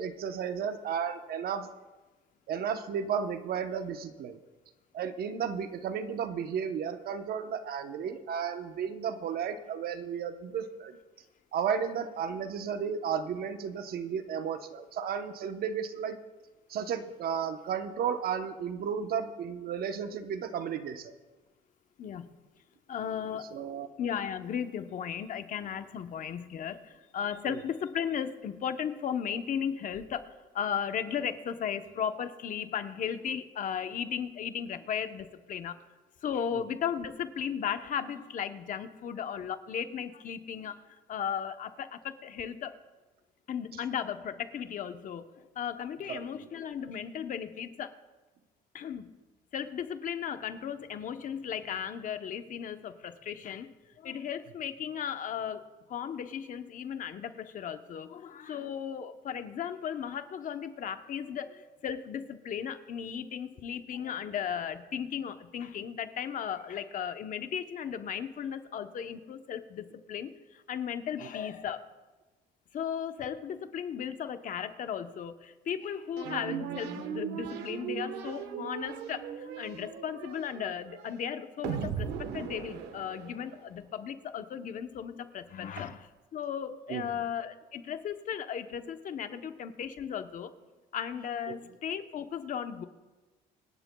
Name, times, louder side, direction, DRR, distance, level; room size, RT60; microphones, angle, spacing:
voice 1, 0.0-1.7 2.5-4.4 4.9-11.0 11.5-16.2 16.7-21.1 23.5-23.9 27.4-27.6 36.5-36.6 46.1-46.3 86.9-87.2 91.5-91.6, right 7 dB, 65° right, 8 dB, 0.9 m, -33 dB
voice 2, 22.0-22.3 22.9-23.5 24.0-35.8 36.2-42.8 43.5-47.9 48.7-49.1 49.5-71.9 72.7-90.5 90.9-92.8, left 8 dB, 50° left, 8 dB, 0.9 m, -36 dB
sound 1, 76.2-83.6, right 7 dB, 85° right, 1.2 m, -38 dB
25.5 x 11.0 x 2.3 m, 1.2 s
cardioid pair, 110°, 17 cm